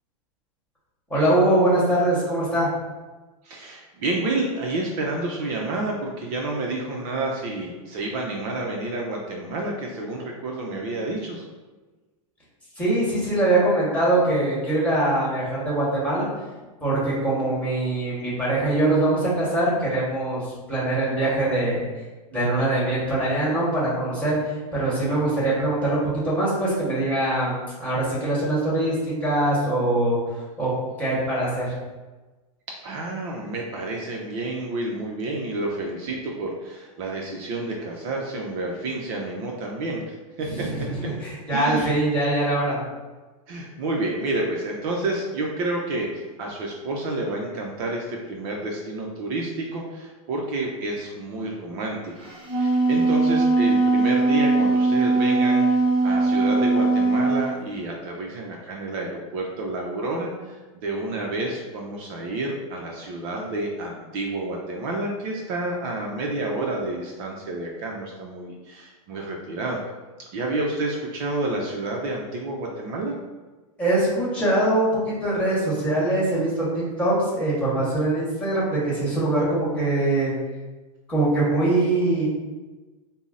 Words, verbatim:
Hola Hugo, buenas tardes, ¿cómo está? Bien, Will, ahí esperando su llamada porque ya no me dijo nada si se iba a animar a venir a Guatemala, que según recuerdo me había dicho. Sí, sí, sí, le había comentado que quiero ir a viajar de Guatemala, porque como mi, mi pareja y yo nos vamos a casar, queremos planear el viaje de, de luna de miel para allá, ¿no? Para conocer, pero sí me gustaría preguntarle un poquito más, pues que me diga ahora sí que las zonas turísticas o, o qué hay para hacer. Ah, me parece bien, Will, muy bien, y lo felicito por la decisión de casarse, hombre, al fin se animó también. Ya al fin, ya, ya era hora. Muy bien, mire, pues entonces yo creo que a su esposa le va a encantar este primer destino turístico porque es muy romántico. Entonces, el primer día cuando ustedes vengan a Ciudad de Guatemala y aterricen acá en el aeropuerto La Aurora, de una vez vamos a ir a la ciudad de Antigua Guatemala, que está a media hora de distancia de acá, no está muy, muy retirado. ¿Ya había usted escuchado de la ciudad de Antigua Guatemala? He escuchado un poquito en redes sociales, he visto TikToks e información en Instagram de que sí es un lugar como que, como que muy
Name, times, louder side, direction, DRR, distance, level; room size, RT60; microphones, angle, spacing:
voice 1, 1.1-2.7 12.7-16.3 16.8-21.8 22.3-24.4 24.7-30.2 30.6-30.7 31.0-31.7 40.4-42.8 73.8-76.6 77.0-80.3 81.1-82.3, right 2 dB, 5° left, -7 dB, 1.3 m, -23 dB
voice 2, 3.4-11.5 32.8-40.7 41.5-41.9 43.5-69.8 70.3-73.1, right 2 dB, 45° right, -1 dB, 0.5 m, -29 dB
Wind instrument woodwind instrument, 52.2-57.4, right 3 dB, 25° right, 0.9 m, -20 dB
5.2 x 2.0 x 2.5 m, 1.2 s
supercardioid pair, 135°, 18 cm